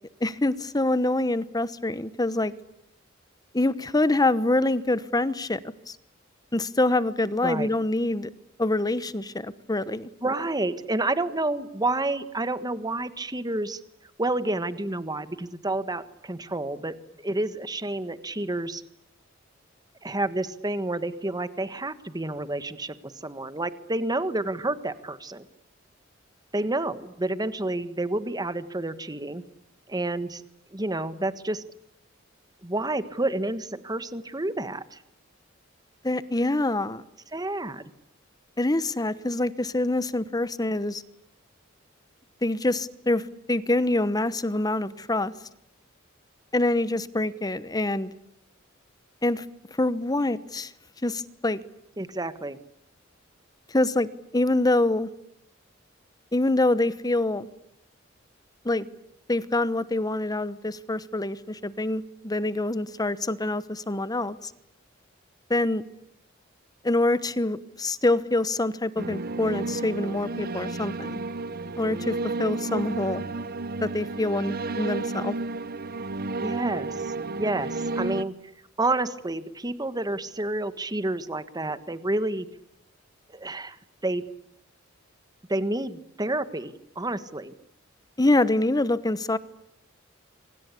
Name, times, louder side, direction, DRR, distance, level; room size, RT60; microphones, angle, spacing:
voice 1, 0.2-2.5 3.5-5.6 5.9-6.0 6.5-8.3 8.6-10.1 36.0-37.0 38.6-41.0 42.4-43.2 43.5-45.3 46.5-48.1 49.2-49.4 49.8-50.7 51.0-51.6 53.7-55.1 56.3-57.5 58.6-58.9 59.3-64.4 65.5-65.8 66.8-71.2 71.8-73.2 73.8-75.4 88.2-89.4, left 2 dB, 20° left, 15 dB, 1.0 m, -25 dB
voice 2, 10.2-13.8 14.2-16.9 17.2-18.8 20.0-25.4 26.5-29.4 29.9-30.4 30.7-31.6 32.6-35.0 37.3-37.9 52.0-52.6 76.4-78.3 78.8-82.5 83.3-83.8 84.0-84.2 85.5-87.5, right 2 dB, 20° right, 12 dB, 1.5 m, -29 dB
sound 1, 69.0-78.2, right 3 dB, 50° right, 1.0 m, -32 dB
27.5 x 25.5 x 8.5 m, 0.80 s
head